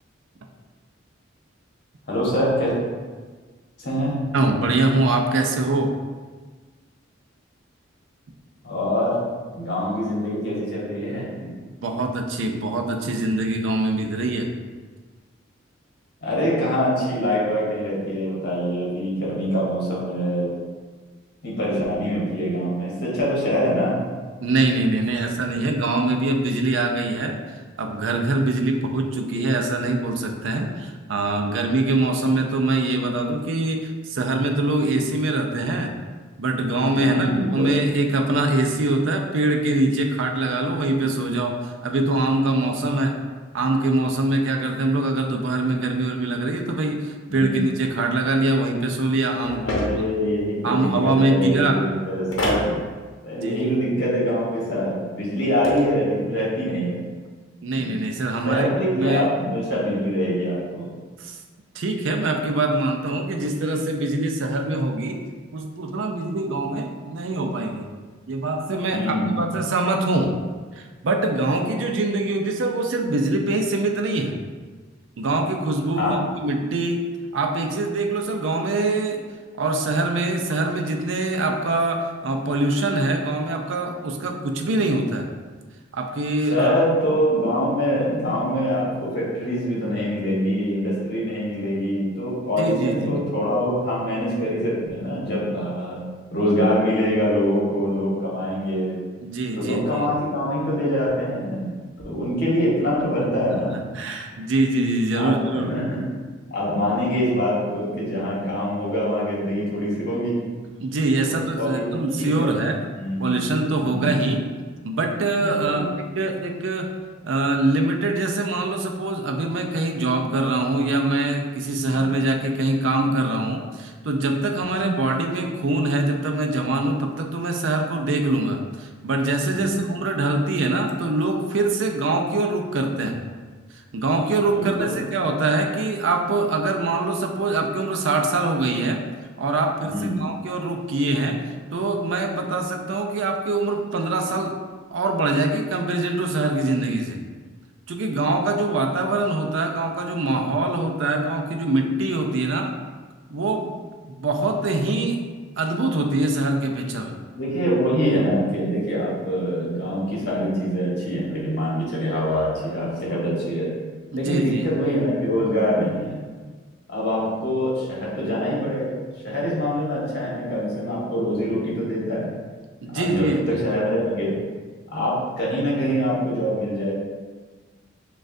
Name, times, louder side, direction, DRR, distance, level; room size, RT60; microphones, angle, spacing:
voice 1, 2.1-2.7 3.8-4.2 8.6-9.2 9.5-11.5 16.2-20.5 21.4-24.0 36.9-37.7 47.3-47.6 49.6-52.8 53.2-57.0 57.8-57.9 58.4-60.9 68.9-69.4 76.0-76.2 86.5-96.0 96.3-98.9 99.5-101.7 102.0-103.7 105.1-106.0 106.5-110.3 111.2-112.6 113.0-113.3 113.8-114.3 115.4-115.9 124.6-125.0 129.5-129.9 134.5-135.0 139.8-140.2 157.3-163.7 164.1-166.2 166.9-168.9 169.2-172.3 172.9-174.3 174.9-176.9, equal, 55° left, -6 dB, 1.3 m, -24 dB
voice 2, 4.3-5.9 11.8-14.5 24.4-27.4 27.8-35.9 36.4-43.1 43.5-49.7 50.6-51.8 53.4-53.6 57.6-58.7 58.9-59.3 61.2-61.4 61.7-65.2 65.5-67.9 68.3-70.4 70.7-74.4 75.2-77.0 77.3-79.2 79.6-85.3 85.9-86.7 92.6-93.1 99.2-100.1 103.7-105.7 110.8-112.9 113.2-114.5 114.8-115.9 116.2-116.9 117.2-133.2 133.9-139.0 139.4-141.4 141.7-144.6 144.9-147.2 147.9-152.7 153.3-155.2 155.6-157.1 164.1-164.7 172.8-173.6, right 2 dB, 75° right, 3 dB, 0.5 m, -23 dB
sound 1, 49.4-50.2 52.3-52.7 55.4-55.8, left 1 dB, 85° left, 0.8 m, -26 dB
6.3 x 2.4 x 2.5 m, 1.4 s
head